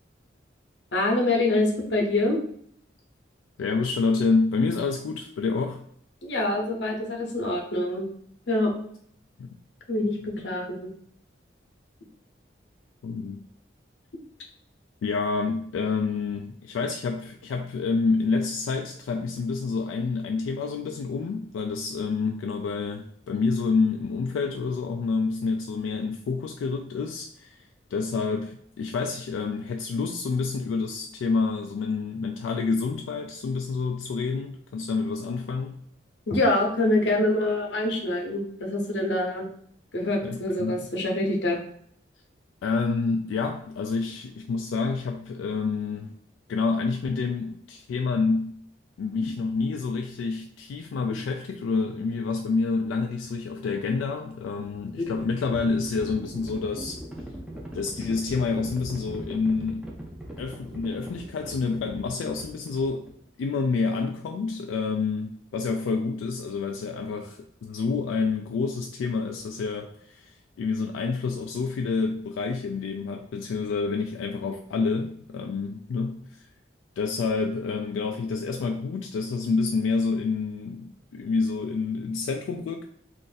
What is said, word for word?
Hallo Merlin, alles gut bei dir? Servus, Charlotte. Bei mir ist alles gut, bei dir auch? Ja, soweit ist alles in Ordnung. Ja, kann mich nicht beklagen. Mhm. Ja, ähm, ich weiß, ich habe ich hab, ähm, in letzter Zeit treibt mich so ein bisschen so ein, ein Thema so ein bisschen um, weil das ähm, genau bei, bei mir so im, im Umfeld oder so auch noch ein bisschen jetzt so mehr in den Fokus gerückt ist. Deshalb, ich weiß nicht, ähm, hättest du Lust, so ein bisschen über das Thema so men mentale Gesundheit so ein bisschen so zu reden? Kannst du damit was anfangen? Ja, können wir gerne mal reinschneiden. Was hast du denn da gehört, Ja. beziehungsweise was beschäftigt dich da? Ähm, ja, also ich, ich muss sagen, ich habe ähm, genau eigentlich mit dem Thema mich noch nie so richtig tief mal beschäftigt oder irgendwie war es bei mir lange nicht so richtig auf der Agenda. Ähm, ich glaube, mittlerweile ist es ja so ein bisschen so, dass, dass dieses Thema ja auch so ein bisschen so in, Öff in der Öffentlichkeit, so in der breiten Masse auch so ein bisschen so immer mehr ankommt, ähm, was ja voll gut ist, also weil es ja einfach so ein großes Thema ist, dass ja irgendwie so einen Einfluss auf so viele Bereiche im Leben hat, beziehungsweise wenn nicht einfach auf alle. Ähm, ne? Deshalb, ähm, genau, finde ich das erstmal gut, dass das ein bisschen mehr so in, irgendwie so in, ins Zentrum rückt.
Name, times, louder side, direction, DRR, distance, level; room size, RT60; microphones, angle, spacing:
voice 1, 0.9-2.4 6.2-8.0 8.5-8.7 9.9-10.9 36.3-39.4 39.9-41.6 54.9-55.1, left 2 dB, 65° left, 0 dB, 0.8 m, -25 dB
voice 2, 3.6-5.8 9.4-9.6 13.0-13.5 15.0-27.6 27.9-35.8 40.2-40.8 42.6-46.2 46.5-48.5 49.0-57.0 57.7-59.9 60.4-63.1 63.4-76.5 77.0-82.8, left 4 dB, 90° left, 3 dB, 0.3 m, -28 dB
Livestock farm animals working animals, 54.3-63.3, right 1 dB, 5° right, 0.4 m, -40 dB
2.5 x 2.5 x 3.8 m, 0.63 s
head